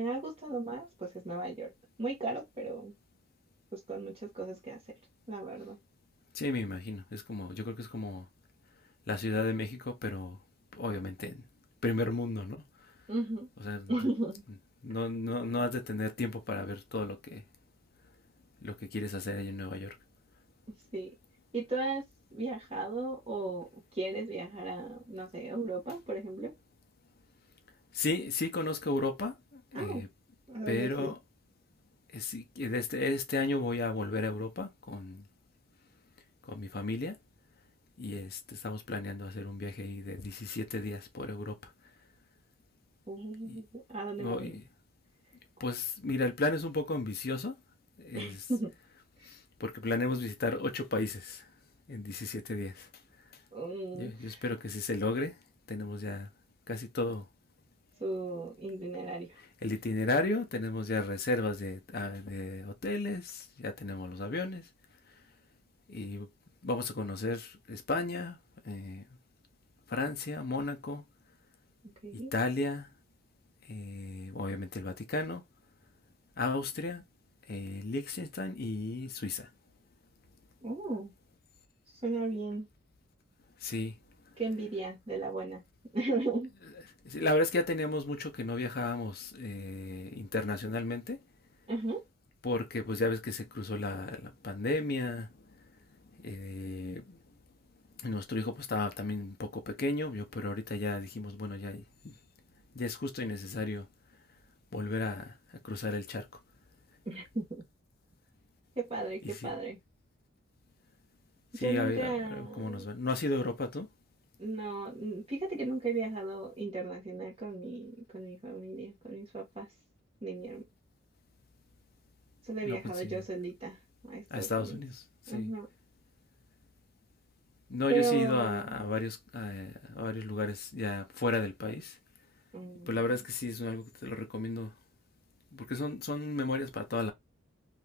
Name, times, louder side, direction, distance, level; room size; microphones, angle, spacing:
voice 1, 0.0-1.7 2.0-2.9 3.7-4.8 5.3-5.8 13.1-13.5 13.9-14.4 20.9-21.1 21.5-22.0 22.3-23.7 23.9-26.5 29.7-30.0 30.5-31.1 43.1-44.5 48.1-48.7 53.5-54.4 58.0-59.4 71.8-72.3 80.6-81.1 82.0-82.7 84.4-85.6 85.9-86.5 91.7-92.0 107.1-107.6 108.8-109.8 111.5-112.9 114.4-119.7 120.2-120.7 122.4-123.8 124.0-124.8 125.3-125.7 127.9-128.8 132.5-133.0, right 3 dB, 30° right, 1.0 m, -36 dB
voice 2, 6.3-8.3 9.1-10.4 10.7-11.4 11.8-12.6 13.6-13.9 14.8-17.4 18.6-20.0 27.9-30.1 30.7-31.2 32.1-35.2 36.4-37.2 38.0-41.7 43.4-43.6 44.2-44.6 45.6-47.6 48.0-48.4 49.2-51.5 51.9-52.9 53.9-55.4 55.7-56.3 56.7-57.3 59.6-64.7 65.9-66.3 66.6-68.4 68.6-69.0 69.9-71.1 72.1-72.9 73.6-75.4 76.4-77.0 77.5-79.5 83.6-83.9 87.0-91.2 92.4-95.3 96.1-97.2 98.0-102.2 102.7-103.9 104.7-106.3 109.2-109.5 111.6-113.9 122.6-123.2 124.3-125.5 127.7-132.0 132.9-134.7 135.5-137.1, left 2 dB, 50° left, 0.6 m, -34 dB
2.8 x 2.5 x 3.3 m
head